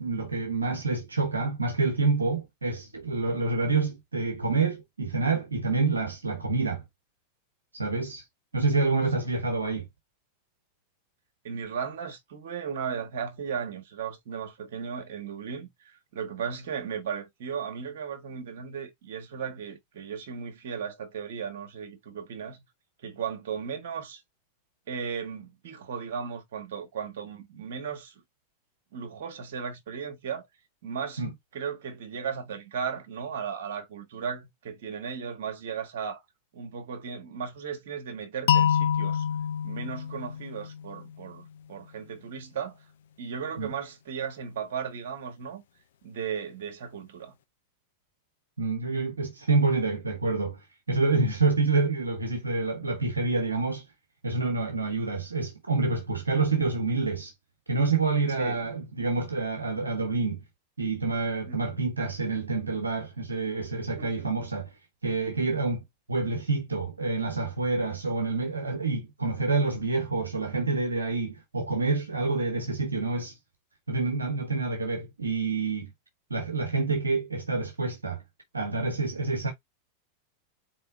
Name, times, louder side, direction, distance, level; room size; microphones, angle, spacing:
voice 1, 0.0-6.8 7.7-8.2 8.5-9.8 31.2-31.3 43.6-43.7 48.6-50.6 50.9-53.8 54.2-57.3 57.7-60.4 60.8-64.7 65.0-65.8 66.1-73.4 73.9-75.9 76.3-78.2 78.5-79.5, right 3 dB, 75° right, 0.9 m, -27 dB
voice 2, 11.4-22.6 23.0-24.2 24.9-28.2 28.9-30.5 30.8-31.2 31.5-36.2 36.5-39.2 39.6-42.8 43.2-45.6 46.0-47.4 58.4-58.6 61.5-61.8 64.0-64.5, right 7 dB, 55° right, 1.4 m, -36 dB
sound 1, 38.5-41.4, left 9 dB, 60° left, 0.5 m, -27 dB
4.2 x 4.2 x 2.3 m
figure-of-eight pair, 90°, 0 cm